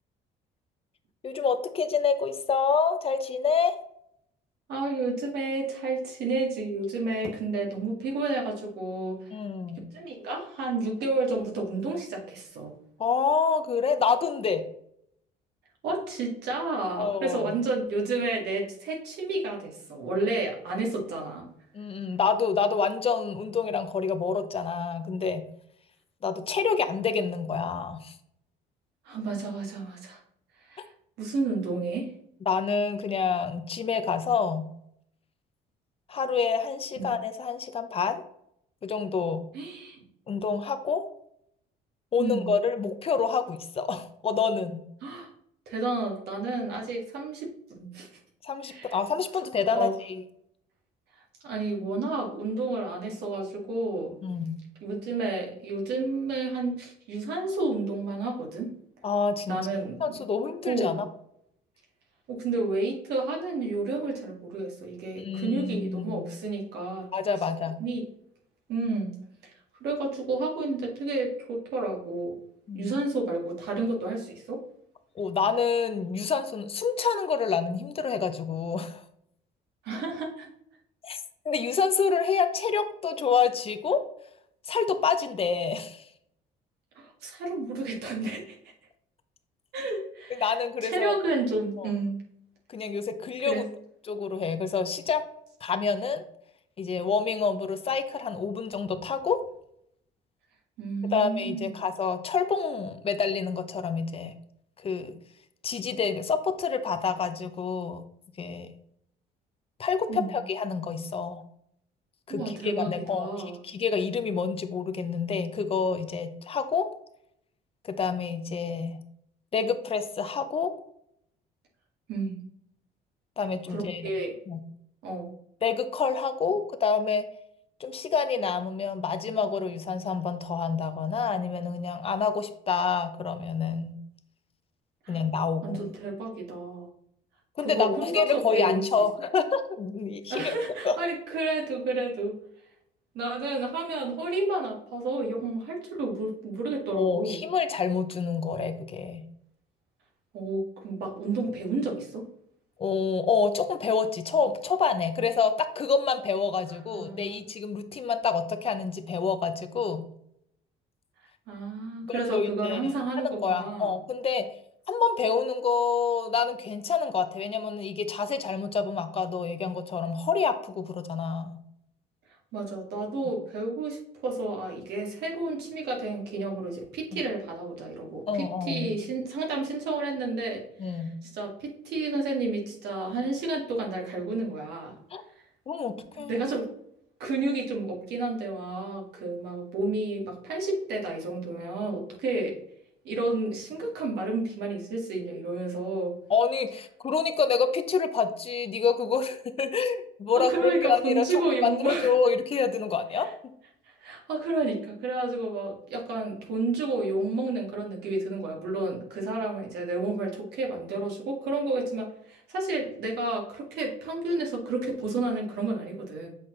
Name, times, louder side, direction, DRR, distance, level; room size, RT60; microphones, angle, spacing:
voice 1, 1.2-3.8 9.3-9.9 13.0-14.6 17.0-17.5 21.7-25.4 26.2-28.2 32.5-34.7 36.1-38.2 38.8-39.5 40.3-41.1 42.1-44.8 48.4-50.2 54.2-54.6 59.0-59.6 60.0-61.0 65.2-66.2 67.1-67.8 72.7-72.9 75.2-79.0 81.0-84.0 84.6-86.0 90.3-91.1 91.8-91.9 92.7-93.6 94.1-95.2 95.6-96.2 96.8-99.4 101.1-104.4 104.8-105.1 105.6-108.0 108.4-108.7 109.8-111.4 112.3-116.9 118.0-119.0 119.5-120.7 123.4-124.1 124.5-124.6 125.6-127.2 127.8-134.0 135.1-135.8 137.6-140.5 140.8-141.0 146.9-149.3 152.8-160.1 162.1-164.4 164.9-171.6 177.1-177.2 178.3-178.9 180.8-181.2 185.1-185.2 185.7-186.4 196.3-201.3 201.6-203.3, left 5 dB, 35° left, 10 dB, 0.6 m, -27 dB
voice 2, 4.7-9.2 9.9-12.7 15.8-21.4 29.1-30.2 30.7-30.9 31.2-32.1 37.0-37.1 39.5-40.0 42.2-42.5 45.0-45.3 45.7-47.5 47.8-48.1 48.7-49.0 49.7-49.9 51.4-54.1 54.8-58.7 59.5-60.0 60.6-60.9 62.3-67.1 67.8-68.0 68.7-69.1 69.8-72.3 72.7-74.6 79.8-80.5 87.0-88.4 89.7-92.2 93.5-93.6 100.8-101.8 110.1-110.3 112.3-113.6 122.1-122.4 123.7-124.3 125.0-125.3 135.0-135.2 135.6-136.9 137.6-138.8 140.3-142.3 143.1-147.4 150.3-152.2 156.9-157.4 161.5-163.9 172.5-184.9 186.1-186.7 187.2-192.5 193.0-196.1 200.5-202.1 204.0-216.3, right 3 dB, 75° right, 0 dB, 2.0 m, -31 dB
7.7 x 4.2 x 3.1 m, 0.71 s
cardioid pair, 110°, 17 cm